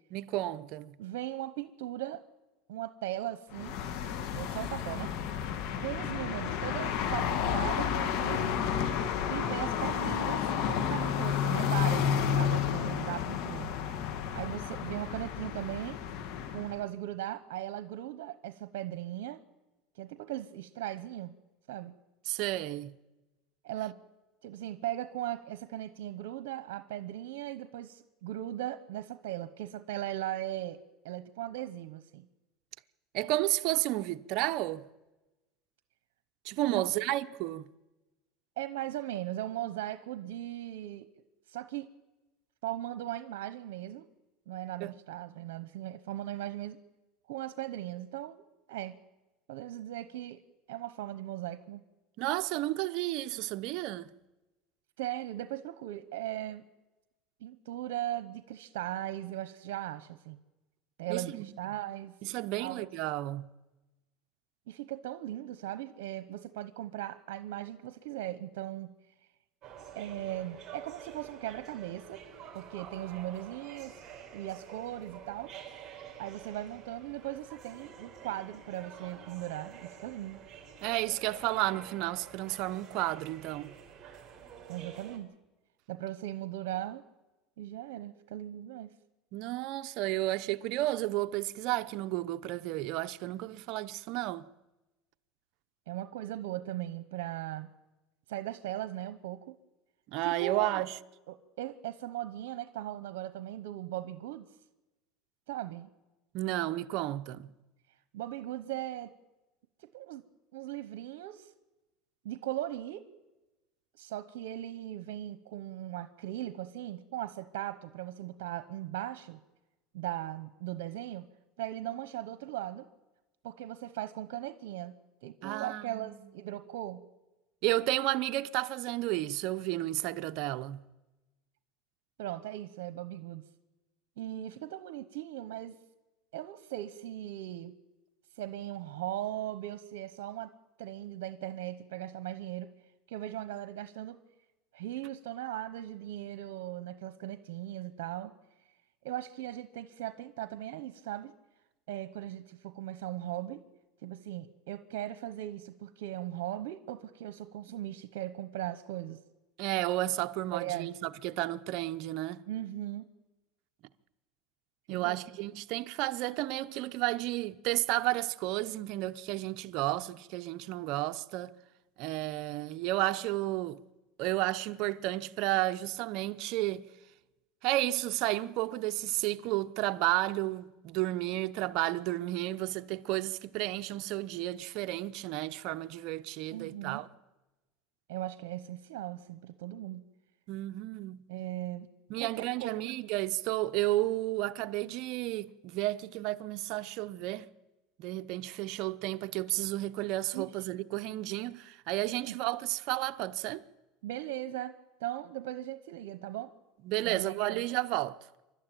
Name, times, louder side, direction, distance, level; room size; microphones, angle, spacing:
voice 1, 0.1-1.0 22.3-22.9 33.1-34.9 36.4-37.7 44.8-44.9 52.2-54.1 61.1-61.5 62.2-63.5 80.8-83.8 89.3-94.4 100.1-100.9 106.3-107.5 125.4-126.1 127.6-130.8 159.6-162.4 164.9-171.5 172.0-173.8 174.2-176.9 177.6-187.1 190.5-191.2 192.1-197.5 198.0-203.6 206.8-208.2, right 17 dB, 60° right, 0.8 m, -32 dB
voice 2, 1.0-2.2 2.7-3.8 4.3-5.1 5.8-8.7 9.3-13.7 14.3-16.1 16.5-19.4 19.9-21.3 21.7-21.9 23.6-24.0 24.4-30.8 31.0-32.2 36.7-36.9 38.6-41.1 41.5-41.9 42.6-44.1 44.5-46.8 47.3-49.0 49.5-50.4 50.7-51.8 55.0-56.6 57.4-60.4 61.0-62.1 62.6-62.9 64.7-68.9 69.9-72.2 72.5-73.9 74.3-75.5 76.2-80.4 84.7-85.3 85.9-87.0 87.6-88.9 95.9-97.7 98.3-99.6 100.2-100.9 101.3-104.5 105.5-105.9 108.1-109.1 109.9-110.2 110.5-111.5 112.2-113.0 114.0-119.4 119.9-121.2 121.6-122.9 123.4-124.9 125.2-127.0 132.2-133.4 134.2-135.8 136.3-137.7 138.4-140.5 140.8-142.7 143.1-144.2 144.7-148.3 149.0-151.3 151.9-153.6 154.0-159.2 160.5-160.9 162.5-163.1 164.9-165.2 186.5-187.1 188.1-190.0 191.3-191.9 192.2-192.8 200.3-200.5 202.2-202.4 204.0-204.7 205.0-206.5 207.0-207.6, right 14 dB, 85° right, 1.0 m, -38 dB
Cars Passing By, 3.5-16.8, left 8 dB, 65° left, 1.8 m, -31 dB
sound 1, 69.6-85.2, right 8 dB, 35° right, 6.4 m, -49 dB
27.5 x 12.5 x 9.1 m
supercardioid pair, 125°, 0 cm